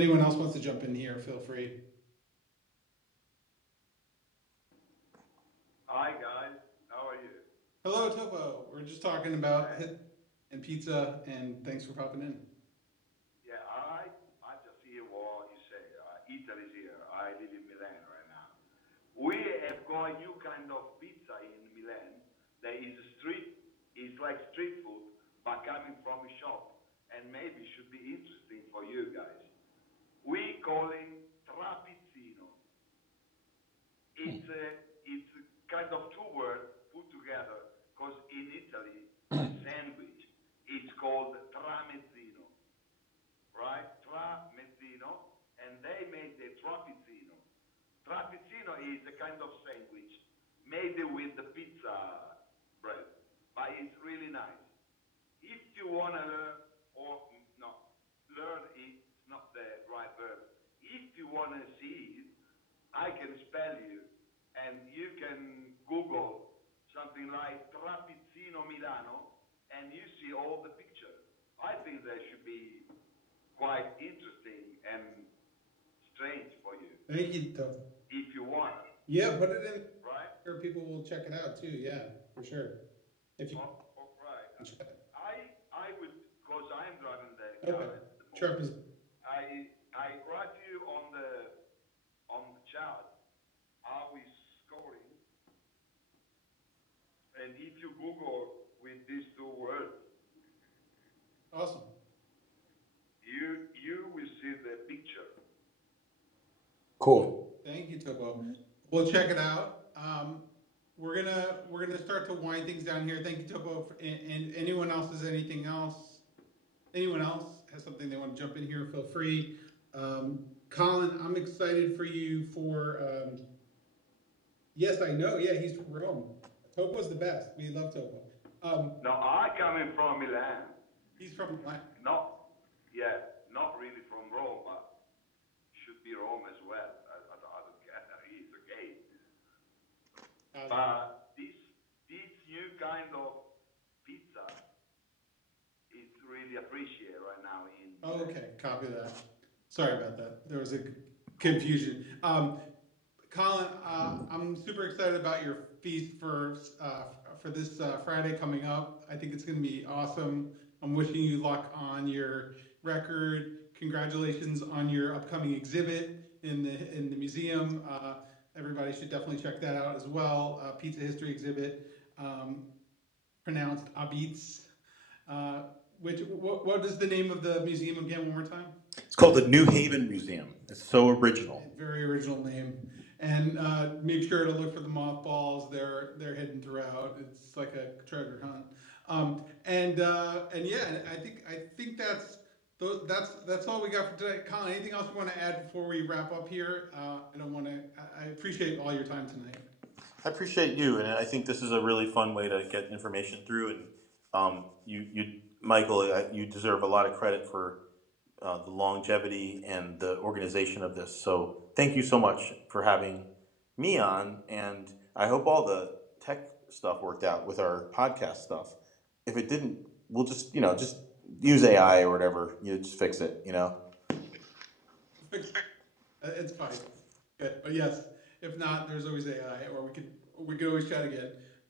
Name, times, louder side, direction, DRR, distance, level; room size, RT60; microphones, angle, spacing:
voice 1, 0.0-1.7 7.8-9.9 10.5-12.4 77.1-77.7 79.1-79.8 80.5-82.1 82.4-82.7 83.4-83.6 84.6-84.7 87.6-87.9 88.4-88.7 101.5-101.8 107.6-108.3 108.9-109.7 109.9-110.4 111.0-116.2 116.9-120.4 120.7-123.4 124.8-126.3 126.8-128.2 128.6-128.9 131.2-131.8 140.5-140.7 148.0-149.1 149.7-151.0 151.4-152.5 153.3-155.6 155.8-160.4 160.8-162.4 162.8-163.5 163.8-166.0 166.4-168.2 168.5-171.7 172.2-172.6 173.4-175.6 175.9-178.7 181.6-189.3 189.6-192.3 192.8-199.6 225.3-225.4 226.2-226.8 227.4-231.3, right 2 dB, 45° right, 3 dB, 1.3 m, -34 dB
voice 2, 5.9-6.6 6.9-7.4 9.6-9.8 13.4-14.1 14.4-18.5 19.1-22.2 22.6-23.4 23.9-25.0 25.4-26.6 27.1-29.4 30.2-31.2 31.5-32.5 34.2-34.7 35.0-35.4 35.7-36.6 36.9-37.6 38.0-39.0 39.4-40.1 40.7-42.5 43.5-45.2 45.6-47.4 48.0-50.0 50.7-52.3 52.8-53.0 53.6-54.6 55.4-56.6 56.9-57.7 58.3-58.9 59.3-60.4 60.8-62.2 62.9-64.0 64.5-66.4 66.9-69.3 69.7-70.6 70.9-71.2 71.6-73.0 73.5-75.2 76.1-77.0 78.1-78.9 80.0-80.3 83.5-83.7 84.0-84.7 85.1-86.1 86.4-88.0 88.3-88.4 89.2-91.5 92.3-93.0 93.8-94.4 94.7-95.2 97.3-98.5 98.8-99.9 100.3-100.4 103.2-105.3 129.0-130.7 131.1-131.7 132.0-132.2 132.9-133.2 133.5-134.8 135.7-139.2 140.7-141.1 141.4-141.5 142.1-143.3 144.0-144.6 145.9-148.3 151.4-151.6, left 3 dB, 55° left, 4 dB, 1.1 m, -40 dB
voice 3, 178.9-181.6 200.2-203.8 204.3-205.3 205.6-207.7 208.4-211.5 211.8-213.2 213.8-214.9 215.2-215.9 216.2-216.4 216.8-218.6 219.3-219.7 220.1-220.9 221.3-223.7 224.1-224.2 224.6-224.7 225.5-225.6, right 1 dB, 15° right, 8 dB, 0.6 m, -28 dB
11.5 x 5.5 x 2.5 m, 0.66 s
head